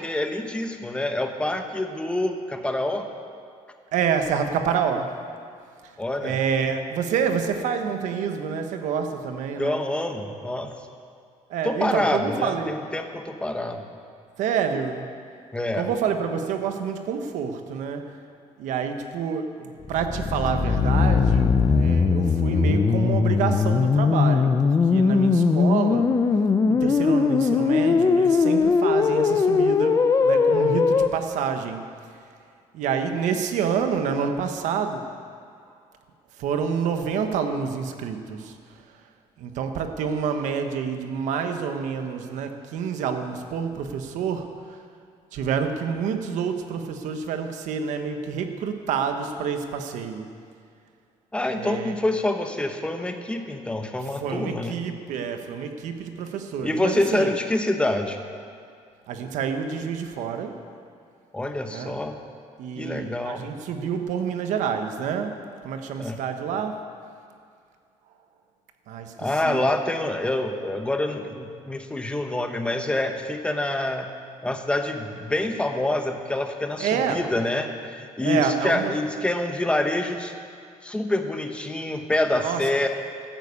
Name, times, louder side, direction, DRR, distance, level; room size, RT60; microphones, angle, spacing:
voice 1, 0.0-3.1 6.0-6.4 9.6-10.7 11.6-13.8 15.5-15.9 51.3-54.9 56.6-58.2 61.3-62.2 62.8-63.5 66.0-66.2 69.2-74.1 74.4-80.3 80.8-82.9, left 1 dB, 10° left, 5 dB, 1.0 m, -26 dB
voice 2, 3.9-5.2 6.2-9.8 11.5-12.7 14.4-15.1 15.8-18.2 18.6-26.1 26.7-31.8 32.7-35.1 36.4-38.6 39.4-44.5 45.3-50.3 51.5-51.9 54.2-57.3 59.1-60.6 61.7-61.9 62.6-66.9 68.9-69.2 69.4-69.6 76.8-77.3 78.2-78.9 82.3-82.6, right 6 dB, 85° right, 7 dB, 1.2 m, -28 dB
sound 1, 19.8-31.1, left 5 dB, 25° left, 0.6 m, -20 dB
14.0 x 9.1 x 8.3 m, 2.2 s
cardioid pair, 150°, 12 cm